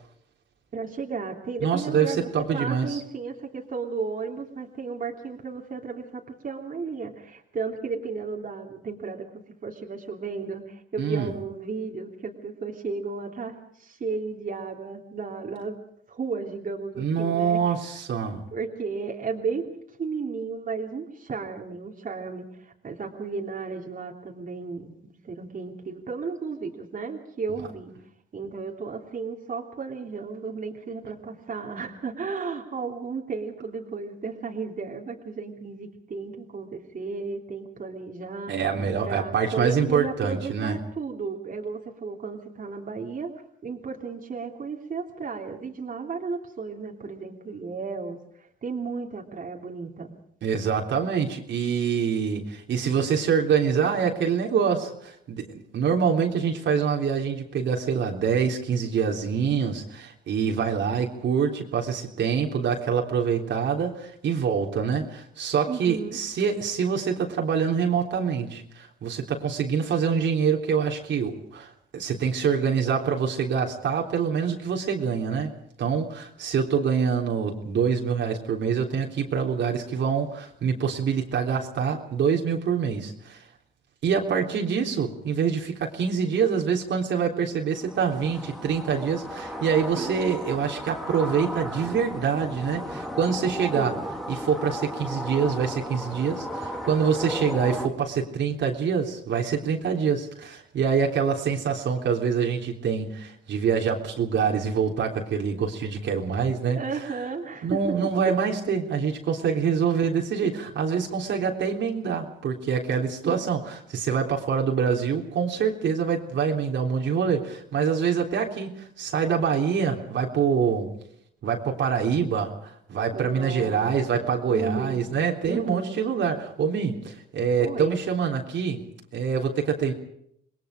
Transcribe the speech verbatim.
Para chegar. Tem, Nossa, dependendo do deve lugar ser que você top tá, tem demais. sim essa questão do ônibus, mas tem um barquinho para você atravessar porque é uma ilha. Tanto que dependendo da temporada que você for, estiver chovendo, eu vi Hum, alguns vídeos que as pessoas chegam lá, tá cheio de água na- nas ruas, digamos assim, né? nossa. Porque é bem pequenininho, mas um charme, um charme. Mas a culinária de lá também disseram que é incrível, pelo menos nos vídeos, né, que eu vi. Então eu tô assim só planejando, nem que seja para passar algum tempo depois dessa reserva que eu já entendi que tem que acontecer, tem que planejar É a melhor, é a para parte mais conhecer e importante, aproveitar né? tudo. É igual você falou, quando você tá na Bahia, o importante é conhecer as praias. E de lá várias opções, né? Por exemplo, Ilhéus, tem muita praia bonita. Exatamente. E, e se você se organizar, é aquele negócio. De- Normalmente a gente faz uma viagem de pegar, sei lá, dez, quinze diazinhos e vai lá e curte, passa esse tempo, dá aquela aproveitada e volta, né? Só que Uhum. se, se você está trabalhando remotamente, você está conseguindo fazer um dinheiro que eu acho que o- você tem que se organizar para você gastar pelo menos o que você ganha, né? Então, se eu estou ganhando dois mil reais por mês, eu tenho que ir para lugares que vão me possibilitar gastar dois mil por mês. E a partir disso, em vez de ficar quinze dias, às vezes quando você vai perceber, você tá vinte, trinta dias, e aí você, eu acho que aproveita de verdade, né? Quando você chegar e for para ser quinze dias, vai ser quinze dias. Quando você chegar e for para ser trinta dias, vai ser trinta dias. E aí aquela sensação que às vezes a gente tem de viajar para os lugares e voltar com aquele gostinho de quero mais, né? Aham. Não, não vai mais ter. A gente consegue resolver desse jeito. Às vezes consegue até emendar, porque é aquela situação. Se você vai para fora do Brasil, com certeza vai, vai emendar um monte de rolê. Mas às vezes até aqui, sai da Bahia, vai pro, vai para Paraíba, vai para Minas Gerais, vai para Uhum. Goiás, né? Tem um monte Uhum. de lugar. Ô, Mi, estão me Oi. chamando aqui. É, eu vou ter que atender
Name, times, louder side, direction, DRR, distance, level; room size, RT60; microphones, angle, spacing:
voice 1, 0.7-9.2 9.6-15.8 16.1-17.6 18.5-27.9 28.3-38.6 39.0-43.3 43.6-48.2 48.6-50.1 65.6-66.2 90.0-90.4 93.7-94.1 106.8-107.8 108.2-108.3 109.5-109.6 113.2-113.6 123.1-125.0 125.5-126.0 127.6-128.0, right 4 dB, 45° right, 1 dB, 3.2 m, -34 dB
voice 2, 1.6-3.0 11.0-11.3 17.0-18.4 38.5-40.8 50.4-75.5 75.8-83.4 84.0-93.9 94.3-106.8 107.6-120.9 121.4-128.9 129.1-129.9, right 6 dB, 70° right, 1 dB, 3.6 m, -25 dB
sound 1, 87.7-97.9, equal, ahead, 3.3 m, -35 dB
28.0 x 21.0 x 5.1 m, 0.68 s
cardioid pair, 90°, 20 cm